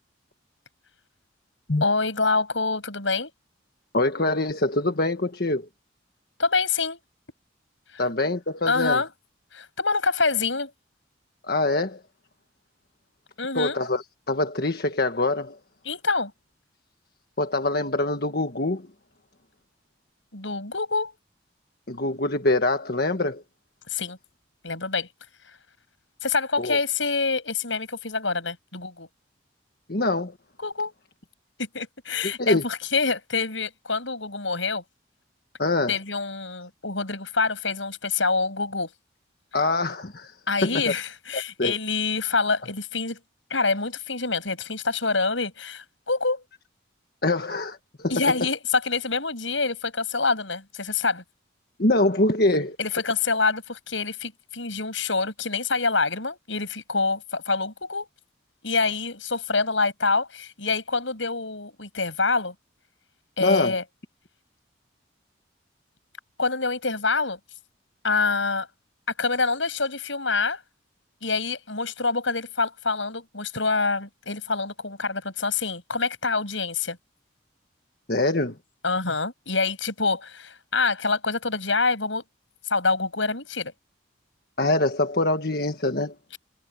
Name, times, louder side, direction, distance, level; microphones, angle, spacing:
voice 1, 1.8-3.3 6.4-7.0 7.9-8.0 8.6-9.1 9.5-10.7 13.4-13.8 15.8-16.3 20.3-21.1 23.9-24.2 24.6-25.1 26.2-29.1 30.6-30.9 31.7-34.8 35.9-38.9 40.5-43.2 43.5-46.4 48.1-51.2 52.8-58.1 58.6-62.5 63.4-63.8 66.4-67.4 68.0-68.7 69.2-70.6 71.2-77.0 78.8-82.2 82.7-83.7, left 4 dB, 80° left, 7.6 m, -26 dB
voice 2, 3.9-5.7 8.0-9.0 11.5-12.0 13.5-15.6 17.4-18.9 21.9-23.4 26.6-26.8 29.9-30.3 32.2-32.6 35.6-36.0 39.5-40.4 40.6-40.8 41.3-41.7 47.2-48.5 51.8-52.8 63.4-63.8 78.1-78.6 84.6-86.1, left 2 dB, 55° left, 1.6 m, -24 dB
head